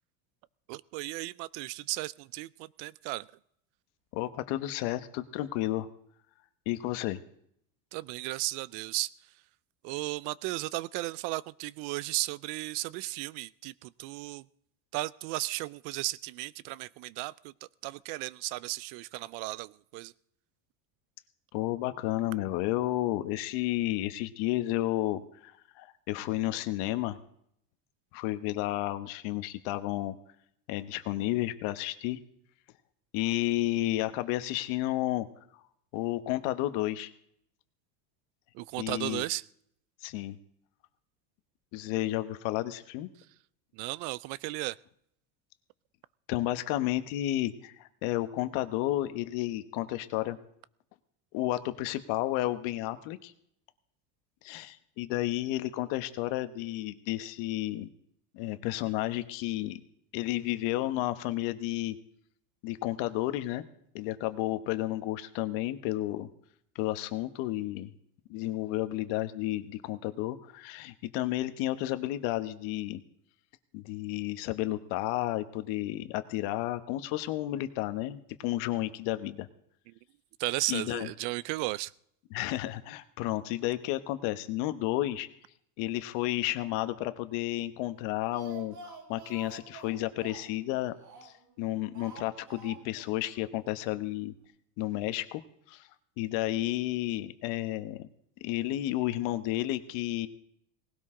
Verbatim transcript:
Opa, e aí, Matheus, tudo certo contigo? Quanto tempo, cara? Opa, tudo certo, tudo tranquilo. E com você? Tá bem, graças a Deus. Ô, Matheus, eu tava querendo falar contigo hoje sobre, sobre filme. Tipo, tu, tá, tu assistiu alguma coisa recentemente pra me recomendar? Porque eu ta- tava querendo, sabe, assistir hoje com a namorada, alguma coisa. Pô, bacana, meu. Eu, esse, esses dias eu, eu fui no cinema, fui ver lá uns filmes que estavam é, disponíveis para assistir e acabei assistindo o Contador dois. O Contador E, dois? sim, você já ouviu falar desse filme? Não, não, como é que ele é? Então, basicamente, é, o Contador, ele conta a história. O ator principal é o Ben Affleck. E daí ele conta a história de, desse é, personagem que ele viveu numa família de, de contadores, né? Ele acabou pegando um gosto também pelo, pelo assunto e desenvolveu habilidades de, de contador. E também ele tinha outras habilidades de, de saber lutar e poder atirar, como se fosse um militar, né? Tipo um John Wick da vida. E Interessante, John Wick eu gosto. Pronto, e daí o que acontece? No dois ele foi chamado para poder encontrar um- uma criança que foi desaparecida num, num tráfico de pessoas que acontece ali no México. E daí é, ele e o irmão dele que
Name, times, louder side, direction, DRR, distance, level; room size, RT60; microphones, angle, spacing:
voice 1, 0.7-3.3 7.9-9.1 9.8-14.4 14.9-17.5 17.8-20.1 38.5-39.4 43.8-44.8 80.4-81.9, right 19 dB, 60° right, 21 dB, 0.5 m, -35 dB
voice 2, 4.1-5.9 6.7-7.2 21.5-27.2 28.1-30.1 30.7-32.2 33.1-35.3 35.9-37.1 38.8-39.2 40.0-40.4 41.7-43.1 46.3-50.4 51.3-53.3 54.4-57.9 58.3-59.8 60.1-62.0 62.6-63.6 63.9-66.3 66.7-67.9 68.3-73.0 73.7-79.5 80.7-81.1 82.3-85.3 85.8-90.9 91.2-94.3 94.8-95.4 95.7-95.9 96.2-98.1 98.4-100.3, left 15 dB, 65° left, 11 dB, 1.3 m, -32 dB
Speech, 88.0-91.5 91.9-93.1 93.3-93.4 93.7-93.8, right 4 dB, 35° right, 1.9 m, -48 dB
19.0 x 17.0 x 3.8 m, 0.71 s
cardioid pair, 150°, 47 cm